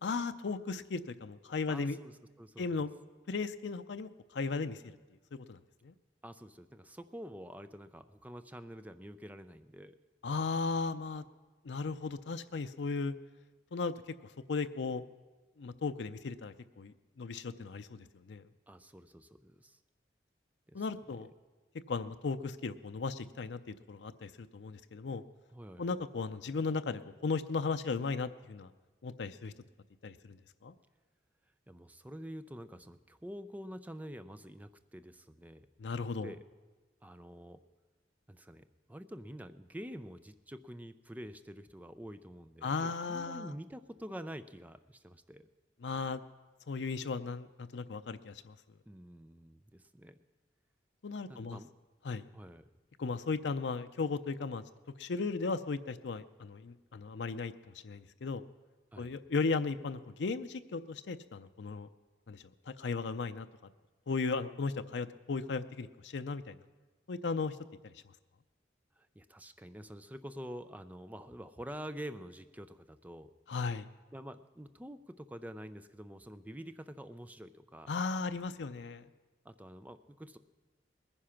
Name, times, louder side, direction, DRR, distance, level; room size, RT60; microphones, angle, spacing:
voice 1, 0.0-2.0 2.6-2.9 3.3-5.0 5.5-5.9 10.2-11.2 11.6-13.1 13.7-13.9 14.5-15.0 15.6-18.4 20.7-21.3 21.9-25.2 25.8-28.7 29.0-29.5 30.0-30.4 30.6-30.7 35.8-36.3 42.6-43.5 45.8-46.2 46.7-48.6 51.0-51.6 52.0-52.3 53.0-54.6 55.0-58.4 59.0-61.9 62.3-63.5 64.1-66.6 67.1-67.6 73.5-73.9 77.9-79.0, left 4 dB, 80° left, 9 dB, 0.5 m, -36 dB
voice 2, 1.7-2.8 6.2-10.0 18.7-19.8 20.7-20.9 25.5-25.9 31.7-35.7 36.2-36.4 37.0-37.6 38.3-45.5 48.9-50.2 51.3-51.7 52.3-52.7 53.4-53.5 58.9-59.1 69.0-73.3 74.1-77.9 79.4-80.4, equal, 10° right, 11 dB, 0.5 m, -47 dB
20.5 x 9.9 x 5.8 m, 1.3 s
head